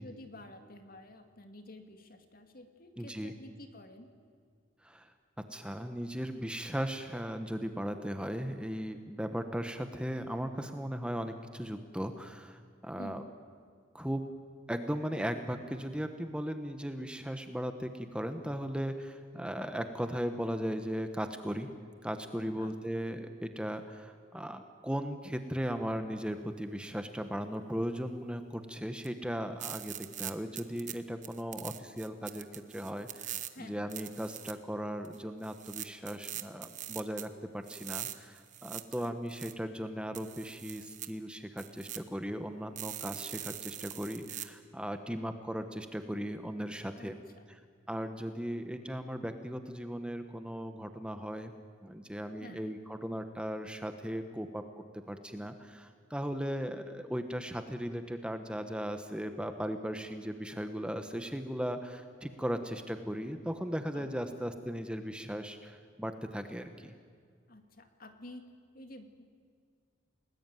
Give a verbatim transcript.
যদি বাড়াতে হয় আপনার নিজের বিশ্বাসটা সেটি জি। ক্ষেত্রে আপনি কি করেন? আচ্ছা, নিজের বিশ্বাস আ যদি বাড়াতে হয়, এই ব্যাপারটার সাথে আমার কাছে মনে হয় অনেক কিছু যুক্ত। আ হুম, খুব একদম মানে এক বাক্যে যদি আপনি বলেন নিজের বিশ্বাস বাড়াতে কি করেন? তাহলে আ এক কথায় বলা যায় যে কাজ করি। কাজ করি বলতে আচ্ছা। এটা আ কোন ক্ষেত্রে আমার নিজের প্রতি বিশ্বাসটা বাড়ানোর প্রয়োজন মনে করছে সেইটা আগে দেখতে হবে। যদি এটা কোনো অফিসিয়াল কাজের ক্ষেত্রে হয় হ্যাঁ, যে আমি এই কাজটা করার জন্য আত্মবিশ্বাস আ বজায় রাখতে পারছি না। আ তো আমি সেটার জন্য আরো বেশি স্কিল শেখার চেষ্টা করি। অন্যান্য কাজ শেখার চেষ্টা করি। আ টিম আপ করার চেষ্টা করি অন্যের সাথে। আচ্ছা। আর যদি এটা আমার ব্যক্তিগত জীবনের কোনো ঘটনা হয় যে আমি হ্যাঁ, এই ঘটনাটার সাথে কোপ আপ করতে পারছি না, তাহলে আহ, ওইটার সাথে রিলেটেড আর যা, যা আছে বা পারিপার্শ্বিক যে বিষয়গুলা আছে সেইগুলা ঠিক করার চেষ্টা করি। তখন দেখা যায় যে আস্তে, আস্তে নিজের বিশ্বাস বাড়তে থাকে আরকি। আচ্ছা। আপনি এই যে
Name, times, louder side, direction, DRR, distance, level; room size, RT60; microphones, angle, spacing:
voice 1, 0.0-4.1 13.0-13.3 22.6-22.7 33.5-34.0 38.9-39.1 46.9-47.5 52.4-52.7 63.9-64.1 67.5-68.4 68.7-69.2, left 1 dB, 50° left, 6 dB, 2.6 m, -50 dB
voice 2, 3.0-3.3 4.8-5.1 5.4-13.2 13.9-14.2 14.7-21.7 22.0-47.2 47.5-47.6 47.9-51.5 51.8-54.6 54.9-66.9, equal, 5° right, 7 dB, 1.2 m, -37 dB
sound 1, 29.0-29.1 29.6-30.9 31.2-33.5 33.9-34.5 35.0-35.2 35.4-37.3 37.7-39.5 40.1-41.1 41.6-42.0 42.8-44.5, right 11 dB, 40° right, 1.4 m, -42 dB
30.0 x 20.0 x 9.3 m, 2.1 s
head